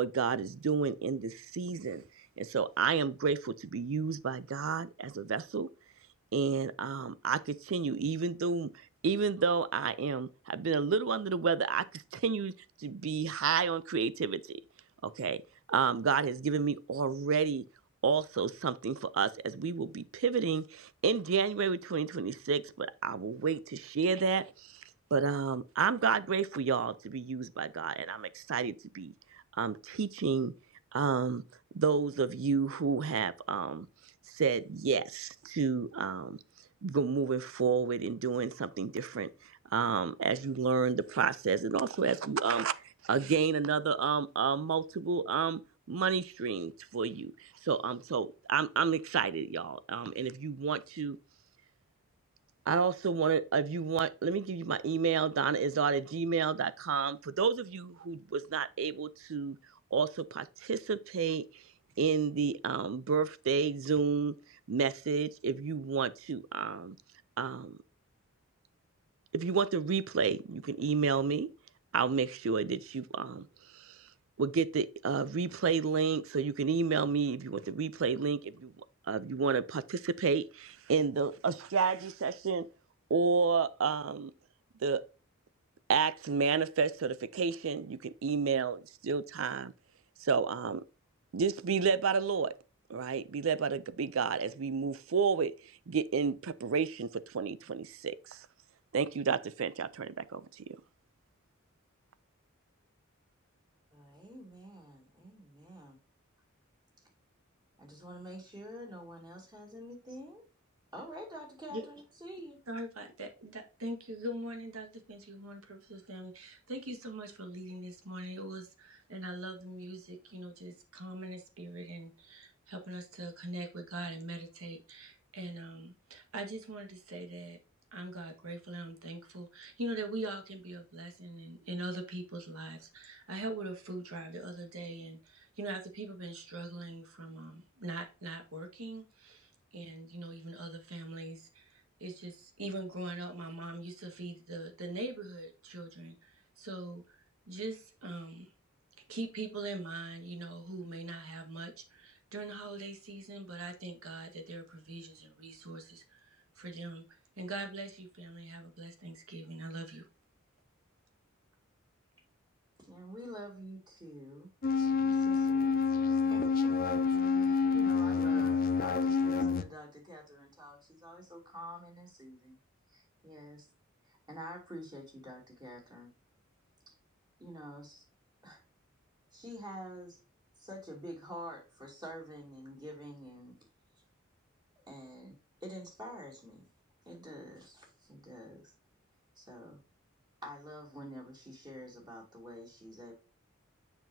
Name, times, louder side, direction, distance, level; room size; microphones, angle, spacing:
voice 1, 0.0-2.0 2.4-5.7 6.3-8.7 9.0-12.5 12.8-14.6 15.0-15.4 15.7-17.6 18.0-24.5 25.1-29.1 29.6-30.5 30.9-31.4 31.7-33.9 34.3-36.4 36.8-39.3 39.7-42.7 43.0-45.6 45.9-51.2 52.7-59.6 59.9-61.4 62.0-64.4 64.7-67.0 67.4-67.7 69.3-71.5 71.9-73.5 73.7-74.0 74.4-78.7 79.1-82.7 83.1-84.3 84.8-85.0 85.9-89.7 90.2-90.8 91.3-92.6 92.9-95.5 95.9-98.4 98.9-100.7, right 5 dB, 70° right, 0.5 m, -30 dB
voice 2, 103.9-106.0 107.8-110.4 110.9-112.6 162.8-164.5 165.0-165.8 166.1-166.7 167.2-172.6 172.9-173.7 174.1-176.1 176.9-177.0 177.4-178.0 178.4-178.6 179.3-180.2 180.6-183.6 184.8-185.4 185.6-186.7 187.1-188.7 189.4-189.8 190.4-193.1, equal, 20° right, 2.7 m, -47 dB
voice 3, 112.7-127.6 127.9-148.5 149.1-156.3 156.5-157.0 157.4-160.0, right 2 dB, 90° right, 1.6 m, -42 dB
sound 1, 164.6-169.6, left 5 dB, 45° left, 0.6 m, -28 dB
7.1 x 5.9 x 2.7 m
head